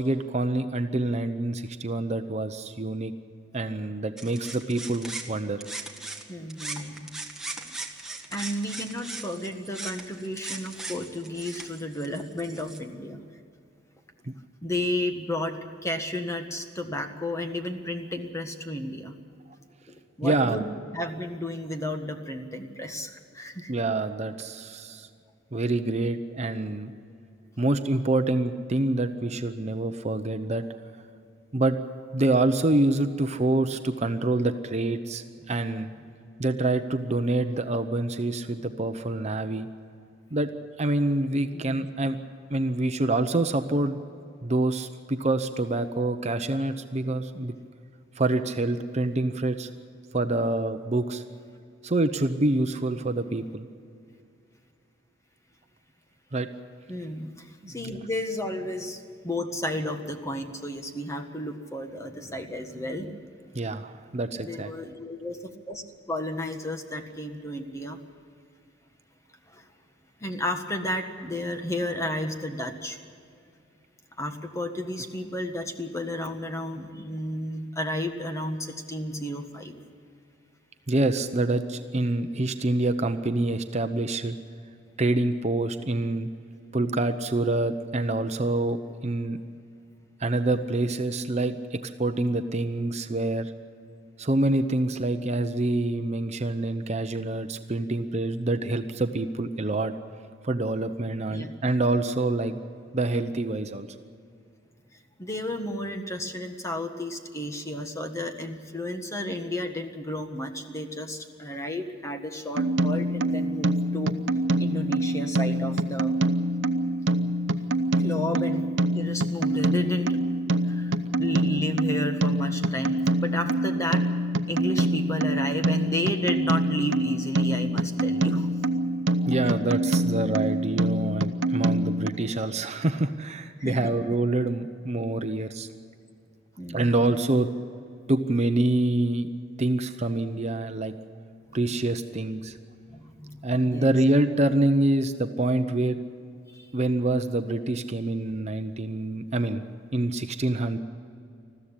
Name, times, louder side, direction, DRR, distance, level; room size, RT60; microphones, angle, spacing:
voice 1, 0.0-3.1 3.5-5.6 20.2-20.7 23.7-25.1 25.5-26.9 27.6-30.7 31.5-31.8 32.1-35.9 36.4-39.7 40.3-40.5 40.8-42.2 42.5-44.0 44.4-47.5 48.2-49.7 50.1-51.2 51.8-53.7 56.3-56.5 57.6-57.8 63.5-64.7 80.9-84.4 85.0-86.3 86.7-89.4 90.2-93.5 94.2-99.9 100.4-102.6 102.9-103.9 118.3-118.4 129.2-135.7 136.7-137.5 138.1-139.3 139.6-140.9 141.5-142.5 143.4-146.0 146.7-149.6 149.9-150.8, right 2 dB, 35° right, 8 dB, 0.8 m, -26 dB
sound 1, 4.2-6.2 6.5-12.8, right 2 dB, 5° right, 1.9 m, -38 dB
voice 2, 6.3-7.1 8.3-13.2 14.6-19.2 19.9-20.6 20.9-23.7 41.5-41.9 56.9-63.3 64.4-65.8 66.1-68.0 69.5-69.7 70.2-73.0 74.2-79.7 101.3-101.5 105.2-114.2 114.6-116.2 117.9-118.7 118.9-120.2 120.6-122.9 123.2-124.0 124.5-128.5 129.4-129.5 133.6-133.9 136.6-137.1 142.9-143.9 146.5-146.7, left 1 dB, 15° left, 5 dB, 1.6 m, -32 dB
sound 2, 112.5-132.1, right 1 dB, 75° right, 0.8 m, -25 dB
21.0 x 14.5 x 10.0 m, 2.4 s
head